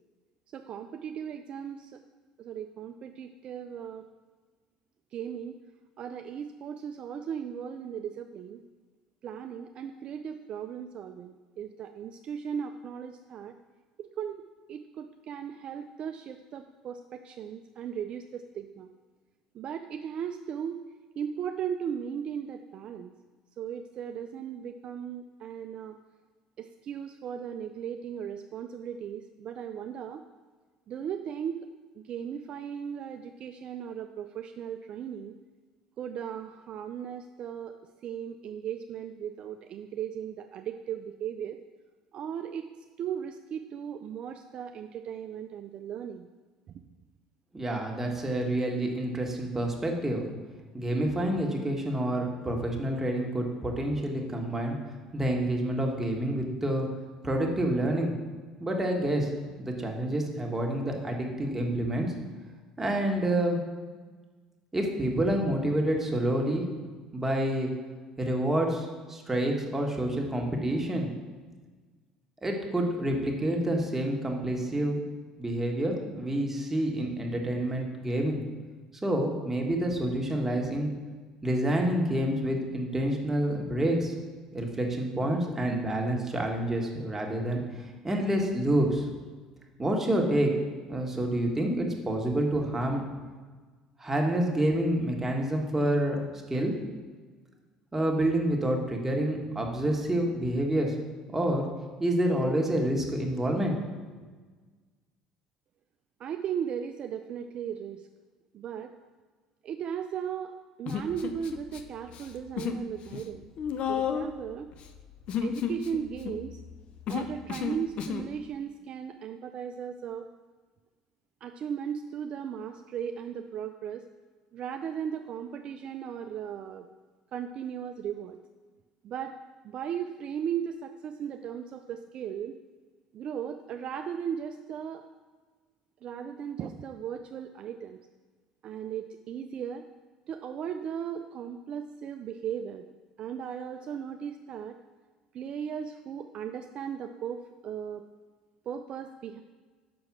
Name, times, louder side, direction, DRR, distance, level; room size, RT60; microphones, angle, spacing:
voice 1, 0.5-2.0 2.4-4.0 5.1-5.6 6.0-8.6 9.2-13.5 14.2-14.4 14.7-18.9 19.5-20.8 21.2-23.1 23.6-26.0 26.6-30.2 30.9-31.7 31.9-35.3 36.0-37.7 38.0-41.6 42.1-42.7 43.0-46.3 106.2-108.1 108.5-108.9 109.6-113.5 113.9-114.7 115.4-116.6 117.1-120.3 121.4-124.0 124.5-126.9 127.3-128.4 129.0-129.4 129.6-132.5 133.1-135.0 136.0-138.0 138.6-139.8 140.3-142.9 143.2-144.8 145.3-148.0 148.7-149.4, right 8 dB, 50° right, 7 dB, 0.4 m, -37 dB
voice 2, 47.5-50.3 50.7-54.7 55.1-56.8 57.2-58.1 58.6-59.3 59.6-62.1 62.8-63.6 64.7-66.6 67.1-67.7 68.2-71.1 72.4-75.0 75.4-78.4 79.0-80.9 81.4-84.1 84.5-89.0 89.8-90.5 90.9-93.0 94.0-96.7 97.9-100.9 101.3-101.7 102.0-103.7, right 1 dB, 15° right, 1 dB, 1.6 m, -28 dB
Human voice, 110.9-111.8 112.1-112.8 113.1-118.3, left 7 dB, 55° left, 0.6 m, -33 dB
6.1 x 4.6 x 6.1 m, 1.4 s
hypercardioid pair, 75°, 2 cm